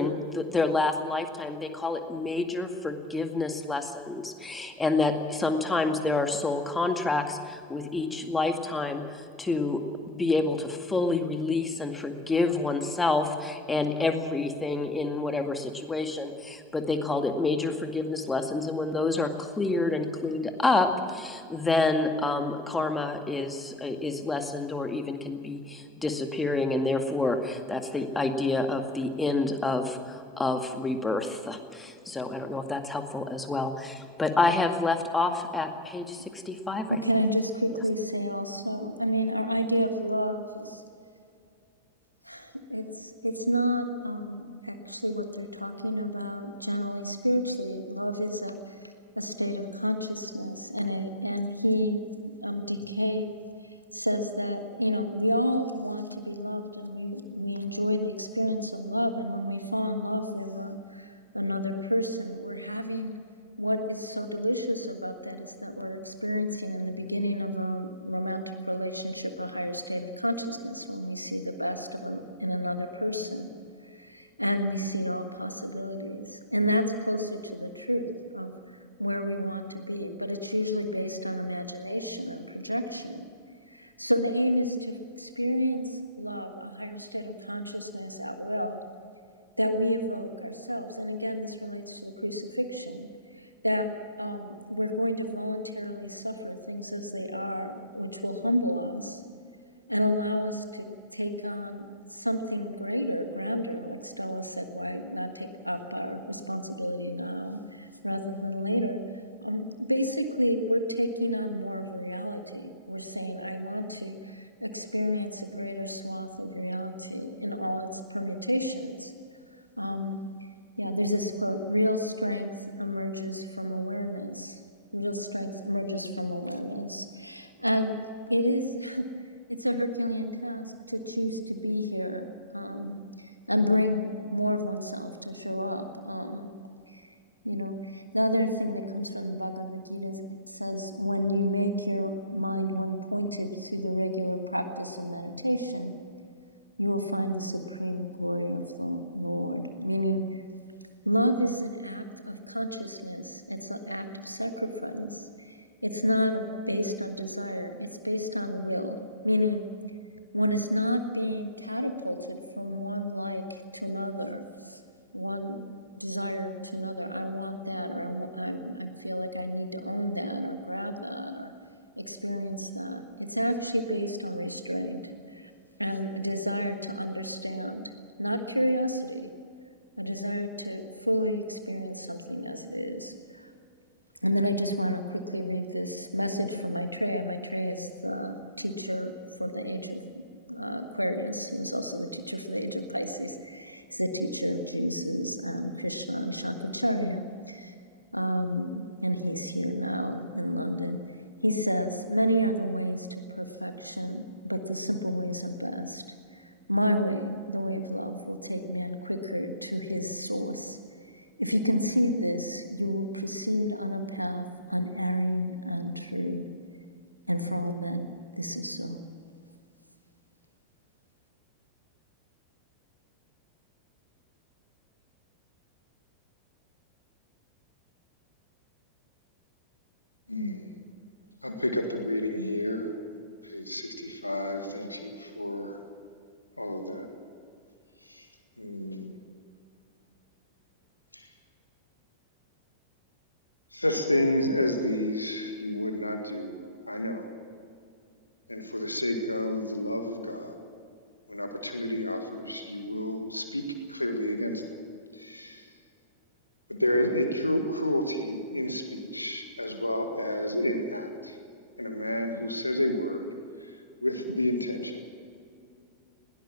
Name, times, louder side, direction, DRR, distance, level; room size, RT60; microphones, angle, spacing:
voice 1, 0.0-9.8 10.1-37.0, left 3 dB, 10° left, 6 dB, 2.1 m, -28 dB
voice 2, 36.9-40.8 42.2-52.0 52.3-53.3 53.9-63.1 63.6-73.5 73.8-78.5 79.0-83.2 83.7-88.8 89.6-93.1 93.3-93.9 94.2-99.2 99.9-100.9 101.1-109.0 109.4-119.1 119.8-120.2 120.8-124.6 124.9-127.9 128.3-129.0 129.5-132.2 132.5-136.5 136.9-137.0 137.4-140.2 140.5-145.9 146.8-150.4 151.0-159.0 159.2-159.6 160.3-164.8 165.1-165.6 166.0-171.5 172.0-175.5 175.8-177.8 178.2-179.3 180.0-183.5 184.2-189.1 189.4-190.0 190.5-197.7 198.1-201.0 201.4-206.0 206.3-210.8 211.1-216.5 217.3-218.1 218.4-219.0, equal, 90° right, 7 dB, 1.5 m, -30 dB
voice 3, 230.3-230.7 231.4-232.9 233.4-235.8 236.6-237.1 238.0-238.3 238.6-239.2 241.1-241.3 243.7-246.6 246.9-247.3 248.5-250.6 251.3-254.7 255.1-255.7 256.7-261.4 261.8-263.3 263.6-265.0, left 1 dB, 85° left, 6 dB, 1.9 m, -30 dB
21.0 x 18.0 x 7.5 m, 2.3 s
figure-of-eight pair, 90°, 0 cm